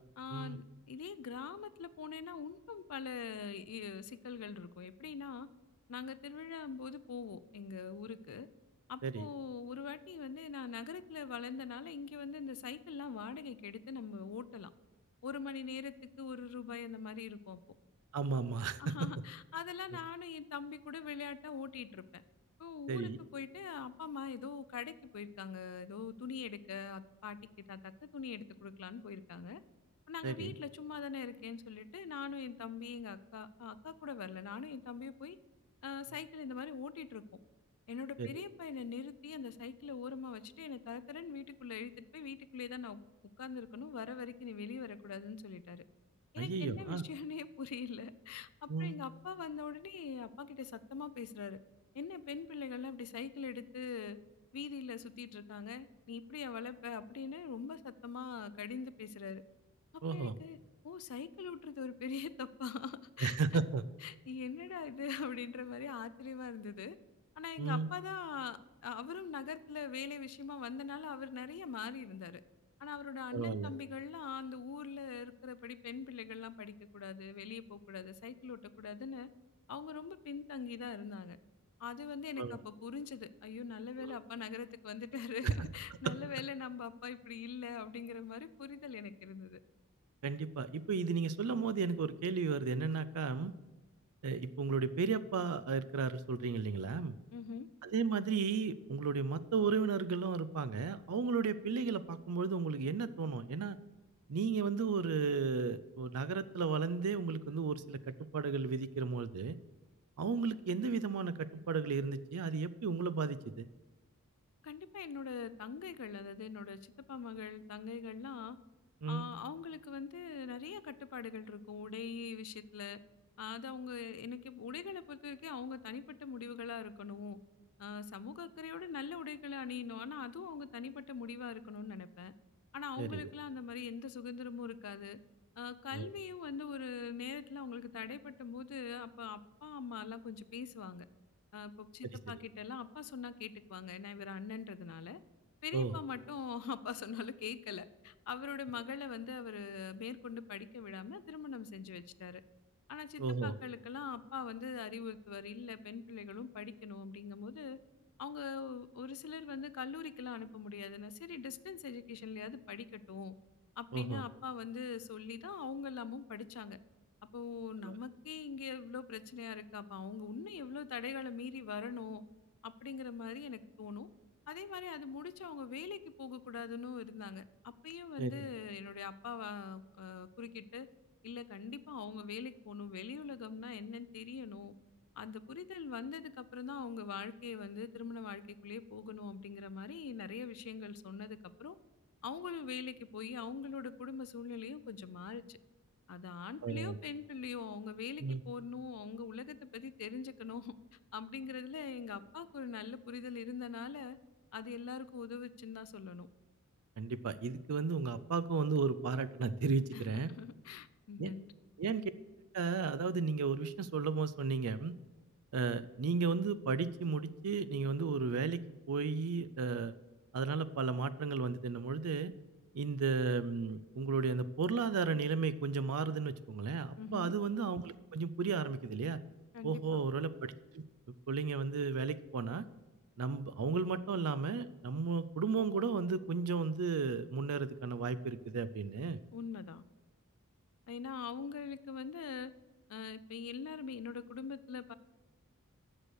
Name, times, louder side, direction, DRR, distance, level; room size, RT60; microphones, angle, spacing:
voice 1, 0.2-5.5 5.9-8.5 8.9-14.7 15.2-17.6 18.3-18.4 18.8-22.2 22.6-27.4 27.7-29.6 30.1-35.4 35.8-37.2 37.9-43.0 43.4-45.8 46.3-51.6 51.9-54.2 54.5-59.4 60.1-60.6 60.8-63.6 64.0-67.0 67.4-72.4 72.8-79.3 79.7-81.4 81.8-89.6 97.3-97.7 114.6-116.8 117.1-118.6 119.1-123.0 123.4-127.4 127.8-132.3 132.7-135.2 135.6-141.0 141.5-145.2 145.6-152.4 152.9-157.8 158.2-163.3 163.8-166.8 167.3-172.2 172.6-174.1 174.5-180.9 181.2-184.7 185.2-191.8 192.2-195.6 196.1-200.7 201.1-204.2 204.5-206.3 209.9-210.0 210.3-211.5 227.0-227.3 229.5-230.0 239.3-239.8 240.9-242.5 242.9-244.9, left 6 dB, 70° left, 16 dB, 0.4 m, -43 dB
voice 2, 18.1-19.1 22.9-23.2 30.2-30.5 38.2-38.4 46.4-47.0 48.7-49.0 60.0-60.4 63.2-63.8 67.6-67.9 73.3-73.7 82.4-82.6 84.0-84.2 85.4-85.5 86.1-86.2 90.2-93.5 94.2-97.1 97.8-103.8 104.3-109.6 110.2-113.7 119.0-119.3 133.0-133.3 135.9-136.1 142.3-142.4 145.7-145.9 153.2-153.5 163.9-164.2 167.8-167.9 178.2-178.3 196.6-197.0 198.2-198.4 207.0-210.3 211.2-211.3 211.8-212.0 212.5-214.9 215.5-218.6 218.9-219.9 220.3-222.3 222.7-229.2 229.6-230.8 231.3-232.7 233.2-239.2, right 5 dB, 80° right, 16 dB, 0.5 m, -34 dB
7.6 x 6.5 x 6.3 m, 1.2 s
head